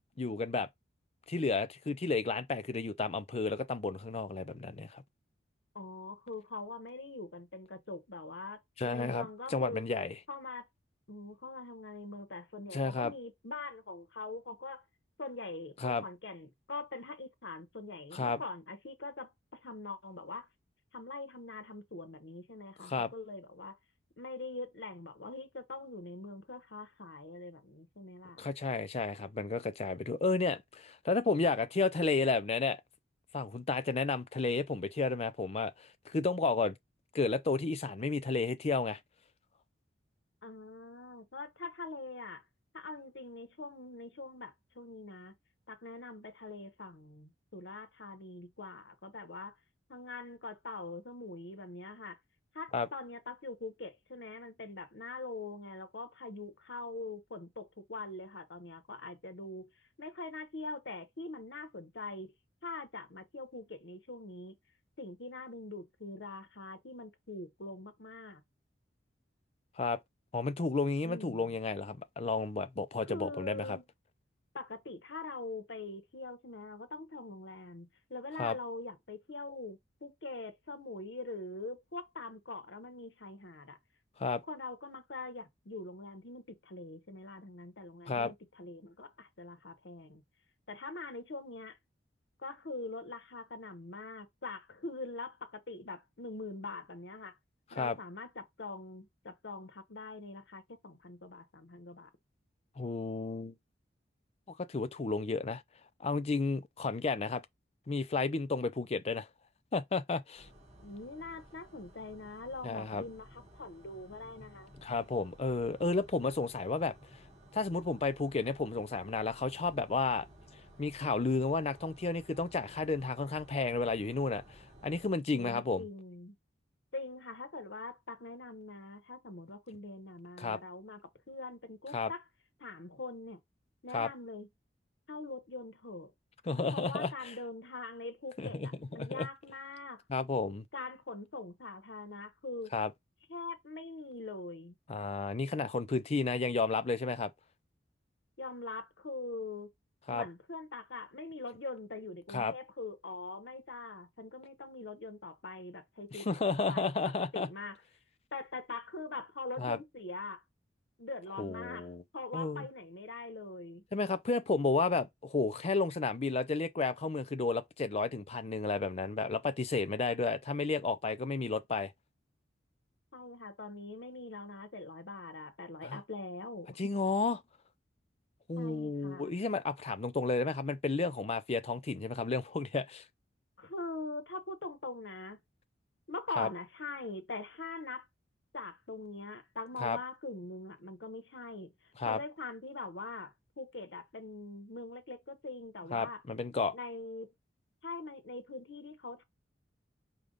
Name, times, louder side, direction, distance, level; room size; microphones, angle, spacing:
voice 1, 0.2-0.7 1.3-5.0 8.8-10.1 12.7-13.1 15.8-16.0 18.1-18.4 22.8-23.1 28.4-32.8 33.3-36.7 37.1-39.0 52.7-52.9 69.8-70.0 70.3-73.8 78.4-78.6 84.2-84.4 88.1-88.3 97.7-98.0 102.8-103.5 104.6-105.6 106.0-107.4 107.9-109.3 109.7-110.5 112.6-113.0 114.8-117.0 117.5-120.3 120.8-125.8 130.4-130.6 131.9-132.1 133.9-134.1 136.5-137.3 138.4-138.7 139.0-139.3 140.1-140.6 142.7-142.9 144.9-147.3 150.1-150.2 152.3-152.5 156.1-157.5 159.6-159.8 161.4-162.0 162.3-162.7 163.9-171.9 175.8-176.0 176.8-177.4 178.5-183.0 186.4-186.5 189.8-190.0 192.0-192.2 195.9-196.7, left 4 dB, 35° left, 0.4 m, -32 dB
voice 2, 5.7-9.8 10.3-10.7 11.1-14.8 15.2-20.5 20.9-23.7 24.2-28.5 40.4-42.4 42.7-45.3 45.7-49.6 49.9-52.2 52.5-59.7 60.0-62.3 62.6-64.6 65.0-68.4 71.0-71.6 73.1-73.8 74.5-83.8 84.5-90.2 90.7-91.8 92.4-97.4 97.7-102.1 110.8-114.7 125.4-126.3 126.9-131.0 131.3-132.2 132.6-133.4 133.8-134.5 135.1-136.1 136.7-140.0 140.7-142.7 143.3-144.7 148.4-149.7 150.1-156.3 156.6-156.9 157.3-157.8 158.3-160.4 161.0-161.9 162.1-163.8 173.1-176.9 178.6-179.3 183.6-185.4 186.1-188.1 188.5-191.7 192.0-196.2 196.7-197.3 197.8-199.2, left 3 dB, 70° left, 0.9 m, -43 dB
sound 1, 110.4-125.1, equal, 35° right, 2.6 m, -57 dB
5.0 x 2.3 x 3.8 m
head